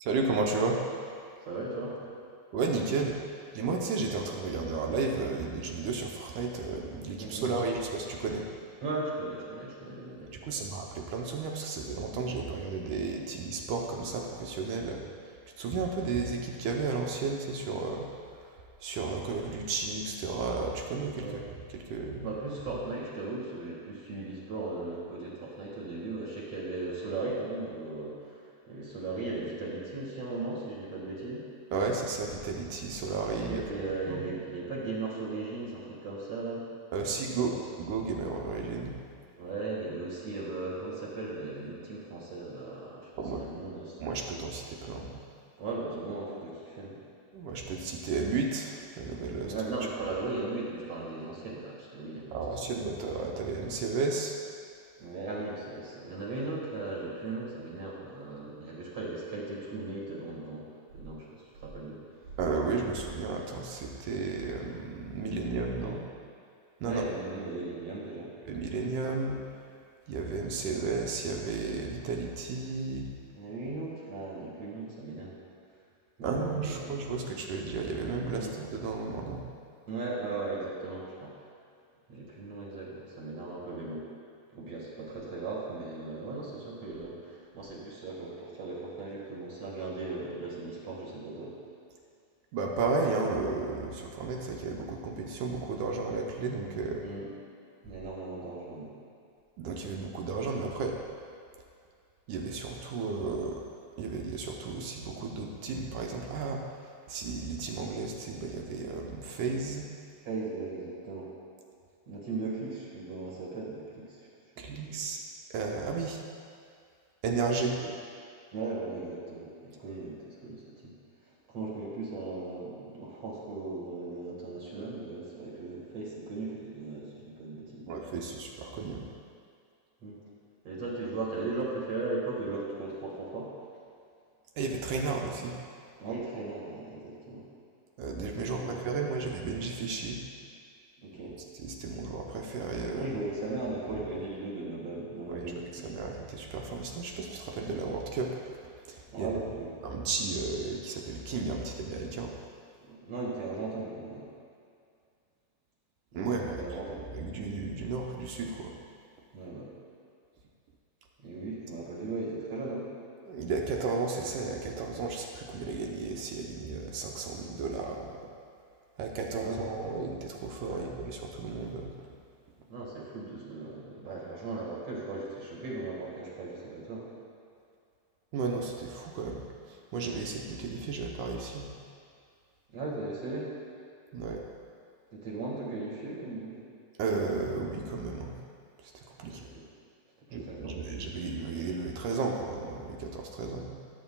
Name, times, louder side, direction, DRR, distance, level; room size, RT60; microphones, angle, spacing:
voice 1, 0.0-0.8 2.5-8.5 10.4-15.0 15.6-21.3 21.7-22.3 31.7-34.3 36.9-39.0 43.2-43.4 44.0-45.2 47.3-49.5 52.3-54.4 62.4-66.0 66.8-67.1 68.5-69.4 70.1-73.1 76.2-79.4 92.5-97.0 99.6-101.0 102.3-103.6 104.0-109.9 114.6-115.2 115.5-116.2 117.2-117.8 127.9-129.1 134.6-135.6 138.0-140.2 141.5-143.1 145.3-149.4 149.8-152.3 156.1-156.7 157.1-158.8 163.3-168.2 169.0-171.9 178.3-181.7 184.1-184.4 187.0-188.4 188.8-189.4 190.3-193.8, right 4 dB, 75° right, 0 dB, 2.1 m, -33 dB
voice 2, 1.5-2.0 7.2-7.5 8.8-10.7 14.8-15.0 21.2-21.4 22.2-31.4 33.5-36.6 37.0-37.6 39.4-43.9 45.6-47.0 49.4-52.9 55.0-60.6 60.9-62.0 65.7-66.0 66.8-68.3 73.3-75.4 76.2-76.8 77.0-77.2 78.3-78.6 79.9-81.3 82.1-84.0 84.5-91.6 97.0-97.3 97.8-99.0 110.2-111.3 112.1-114.3 114.6-114.9 117.7-117.9 118.5-120.9 121.5-127.9 130.0-130.2 130.6-133.5 136.0-137.5 138.5-138.8 141.0-141.4 142.9-146.0 149.1-149.8 152.8-154.3 156.1-157.2 159.3-159.7 161.2-162.9 169.3-169.6 170.7-170.9 172.7-177.1 182.7-183.5 185.1-186.6 189.2-189.6 190.3-191.0, right 3 dB, 50° right, -5 dB, 2.5 m, -37 dB
16.5 x 8.3 x 2.3 m, 2.3 s
omnidirectional pair, 4.0 m